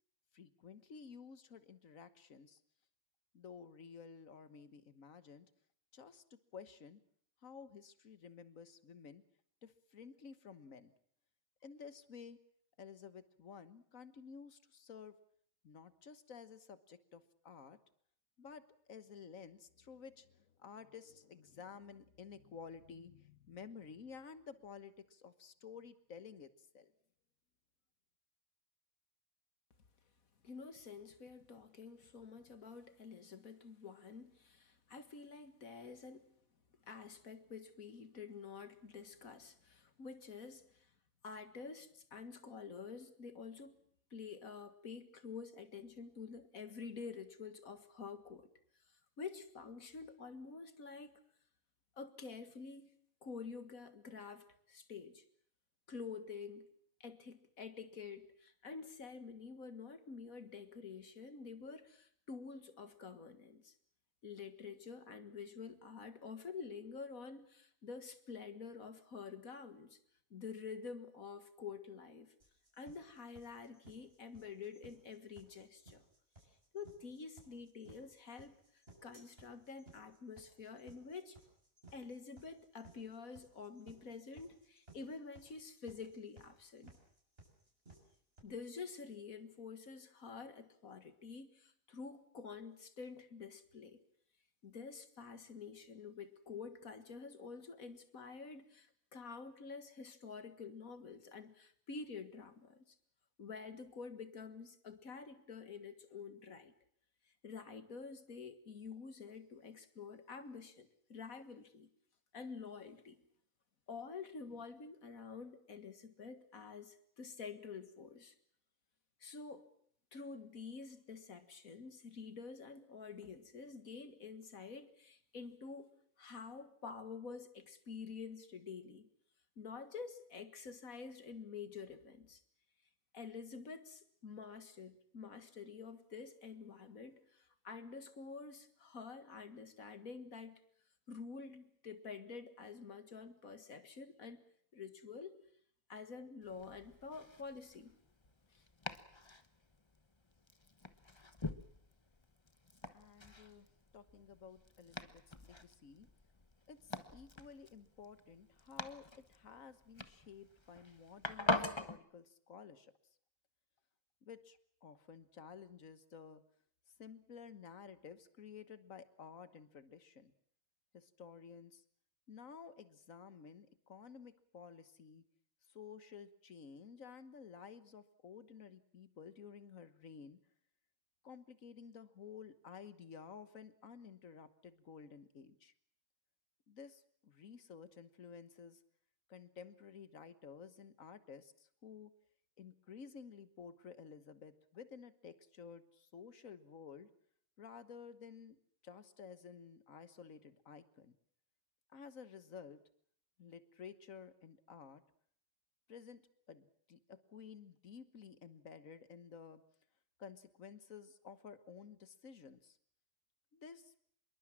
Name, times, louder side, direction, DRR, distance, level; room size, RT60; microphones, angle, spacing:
voice 1, 0.3-2.6 3.3-5.5 5.9-7.0 7.4-9.2 9.6-10.9 11.6-12.4 12.8-15.1 15.6-17.8 18.4-26.9 152.9-153.7 153.9-156.1 156.7-162.9 164.2-166.4 167.0-170.3 170.9-171.8 172.3-175.2 175.7-180.4 181.2-185.7 186.7-188.8 189.3-192.1 192.6-197.1 197.6-201.2 201.9-202.8 203.4-205.0 205.9-206.2 206.5-209.6 210.2-212.8 213.5-213.9, left 6 dB, 75° left, 13 dB, 1.7 m, -53 dB
voice 2, 30.4-36.4 36.8-40.9 41.2-43.8 44.1-48.5 49.2-51.1 52.0-52.9 53.2-55.2 55.9-56.7 57.0-63.7 64.2-70.0 70.3-72.3 72.7-76.0 76.7-81.4 81.9-87.0 88.4-94.0 94.6-103.0 103.4-106.7 107.4-111.9 112.3-113.2 113.9-118.3 119.2-119.7 120.1-125.9 126.2-129.1 129.6-132.4 133.1-140.5 141.1-144.4 144.7-145.4 145.9-147.9 148.5-148.6, left 5 dB, 90° left, 10 dB, 2.3 m, -49 dB
sound 1, 72.4-88.4, right 2 dB, 45° right, 6.9 m, -61 dB
Domestic sounds home sounds, 146.4-162.0, left 2 dB, 20° left, 1.1 m, -45 dB
26.0 x 22.0 x 7.5 m, 0.63 s
omnidirectional pair, 1.4 m